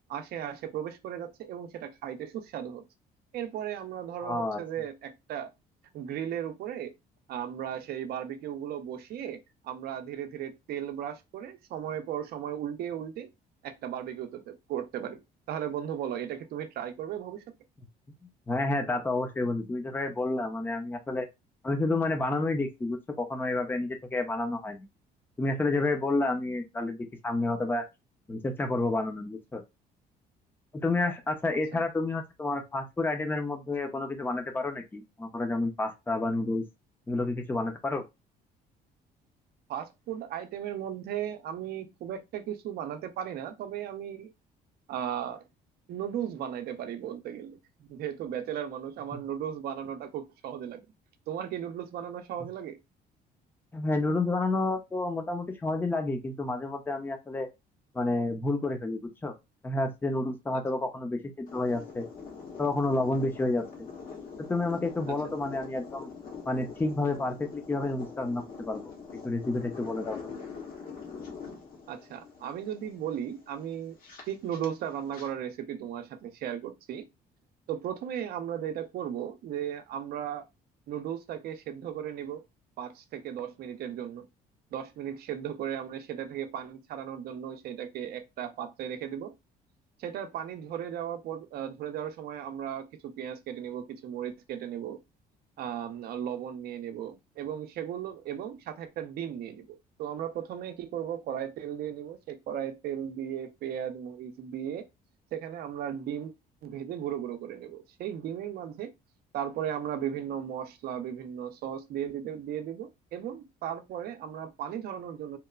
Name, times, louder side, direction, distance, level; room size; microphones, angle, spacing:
voice 1, 0.1-2.8 3.3-5.5 5.9-6.9 7.3-13.3 13.6-15.2 15.5-17.4 31.7-31.8 39.7-44.3 44.9-45.4 45.9-50.8 51.3-52.8 65.1-65.2 71.9-74.0 74.3-77.1 77.7-80.5 80.9-82.4 82.8-84.3 84.7-89.3 90.0-95.0 95.6-104.9 105.3-106.3 106.6-108.9 109.3-115.4, right 9 dB, 65° right, 0.5 m, -36 dB
voice 2, 4.2-4.6 18.5-21.3 21.6-24.8 25.4-27.0 27.2-27.8 28.3-29.6 30.8-36.6 37.1-38.0 53.7-57.5 57.9-59.3 59.6-62.0 62.6-63.6 64.5-66.1 66.5-68.8 69.2-70.3, left 2 dB, 10° left, 0.5 m, -30 dB
sound 1, 61.5-75.3, left 5 dB, 55° left, 0.9 m, -44 dB
2.9 x 2.1 x 2.3 m
cardioid pair, 110°, 17 cm